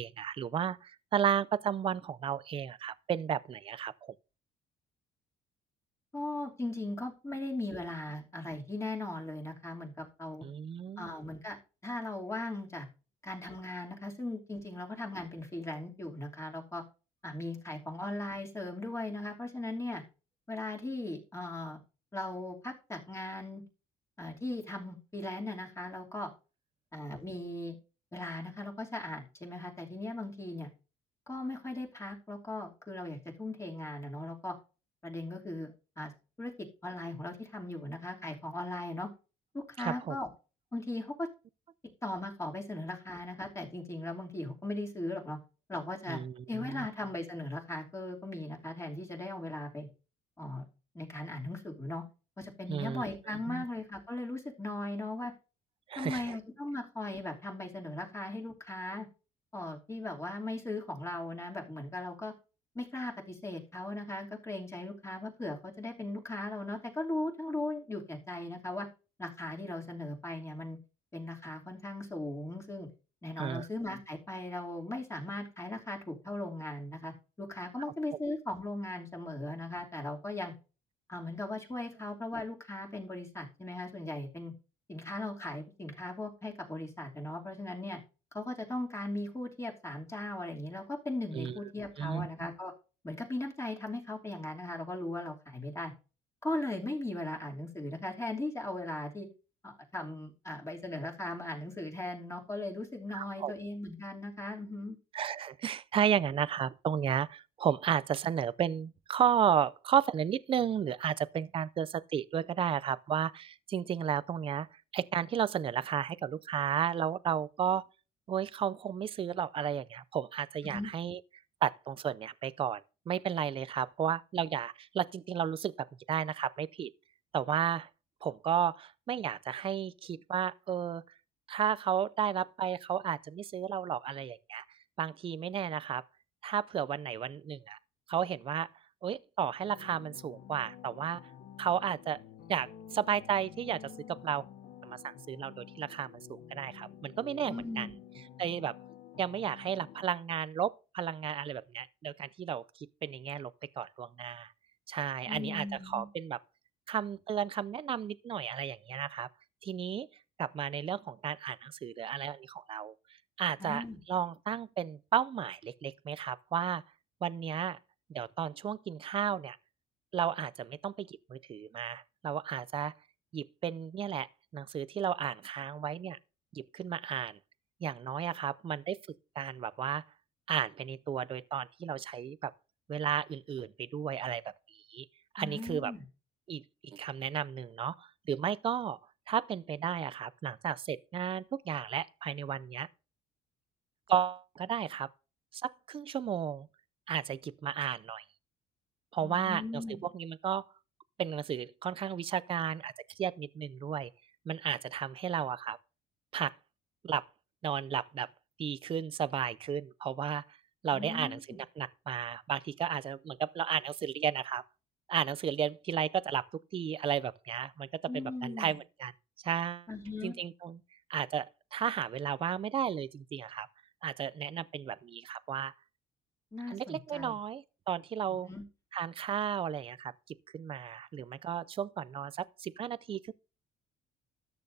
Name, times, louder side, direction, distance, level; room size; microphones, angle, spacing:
voice 1, 0.0-4.1 10.4-11.1 39.8-40.2 46.1-46.9 52.7-53.1 53.5-53.6 55.9-56.4 73.4-73.7 78.1-78.2 91.3-91.6 92.0-92.3 103.1-103.5 105.1-117.8 118.3-121.2 121.6-125.7 126.1-126.9 127.3-127.9 128.2-131.0 131.5-134.6 135.0-136.0 136.4-137.8 138.1-138.7 139.0-141.2 141.6-142.2 142.5-144.4 144.8-147.9 148.4-148.7 149.2-153.5 153.8-154.5 154.9-156.4 156.9-159.3 159.6-160.1 160.4-162.9 163.4-166.8 167.2-167.8 168.1-169.6 170.1-172.9 173.3-174.3 174.5-176.2 176.5-177.4 177.8-179.0 179.4-180.0 180.5-182.5 182.9-184.4 184.9-185.1 185.3-185.9 186.5-189.0 189.3-192.9 194.1-195.1 195.5-196.7 197.1-198.2 199.1-200.6 201.2-204.1 204.5-205.8 206.3-206.5 207.0-207.2 207.6-208.3 208.6-210.4 210.8-214.6 215.1-216.4 216.7-217.9 218.1-219.1 219.4-219.9 220.2-220.8 221.1-221.5 221.7-223.7 224.0-225.7 226.7-228.5 228.9-230.1 230.5-233.3, right 9 dB, 30° right, 0.4 m, -33 dB
voice 2, 6.1-10.4 11.0-12.9 13.2-16.8 17.2-20.0 20.5-21.8 22.1-23.6 24.2-26.3 26.9-27.8 28.1-30.7 31.3-34.5 35.0-36.1 36.4-36.5 36.8-39.1 39.5-40.3 40.7-41.3 42.0-45.4 45.7-46.2 46.5-49.9 50.4-50.7 50.9-52.0 52.4-55.3 56.0-59.1 59.5-62.3 62.7-68.9 69.2-70.8 71.1-72.9 73.2-80.5 81.1-84.5 84.9-88.0 88.3-92.7 93.0-95.9 96.4-99.3 99.6-105.0 120.6-120.9 147.5-147.9 155.3-156.1 163.6-164.0 185.4-186.0 199.2-200.0 210.9-211.6 218.1-218.8 219.9-220.3 226.5-227.4 228.5-228.6, left 2 dB, 15° left, 2.9 m, -38 dB
sound 1, 139.6-150.0, left 10 dB, 55° left, 0.7 m, -51 dB
13.5 x 9.7 x 2.7 m
cardioid pair, 110°, 17 cm